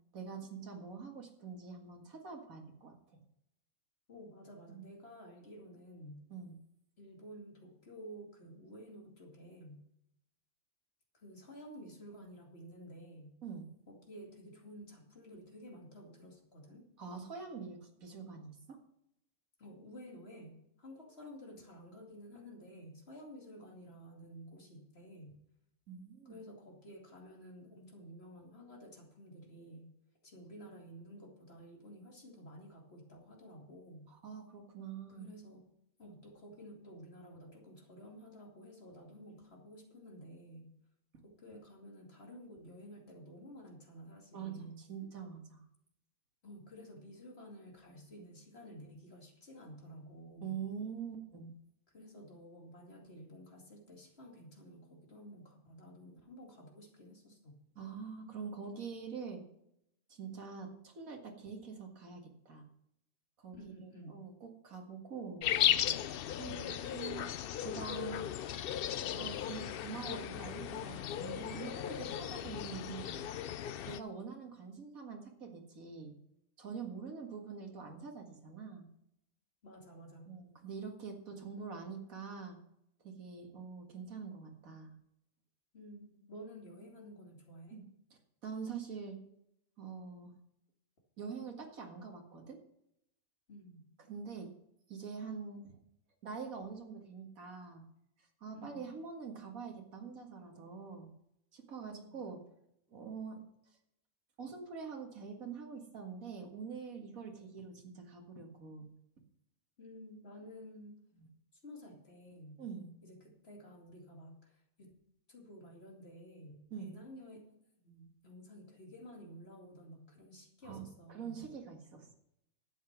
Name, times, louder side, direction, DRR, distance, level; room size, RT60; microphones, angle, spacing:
voice 1, 0.1-3.0 4.7-4.9 6.3-6.6 13.4-13.7 17.0-18.8 25.9-26.4 34.1-35.3 44.3-45.6 50.4-51.5 57.8-59.4 60.1-62.6 63.4-63.7 64.1-65.4 66.4-67.3 67.6-68.2 69.1-73.2 73.9-76.1 76.6-78.9 80.3-82.6 83.0-85.0 87.7-87.8 88.4-89.2 89.8-90.3 91.2-92.6 94.1-94.5 94.9-95.8 96.2-97.8 98.4-101.1 101.5-102.4 102.9-103.4 104.4-108.9 111.2-111.3 112.6-112.9 116.7-117.0 120.6-122.1, right 5 dB, 75° right, 2 dB, 2.3 m, -45 dB
voice 2, 4.1-6.2 7.0-9.8 11.1-13.3 13.9-16.9 19.6-25.4 26.3-29.9 30.2-34.1 35.1-35.7 36.0-40.7 41.2-44.8 46.4-50.6 51.9-57.6 63.5-64.2 79.6-80.3 85.7-87.8 93.5-93.8 98.5-98.8 101.8-102.2 109.8-111.0 111.5-112.6 113.0-114.9 115.3-117.4 117.8-121.5, equal, 45° left, 0 dB, 2.7 m, -52 dB
sound 1, 65.4-74.0, left 10 dB, 70° left, 0.5 m, -36 dB
11.5 x 8.0 x 6.0 m, 0.78 s
omnidirectional pair, 1.5 m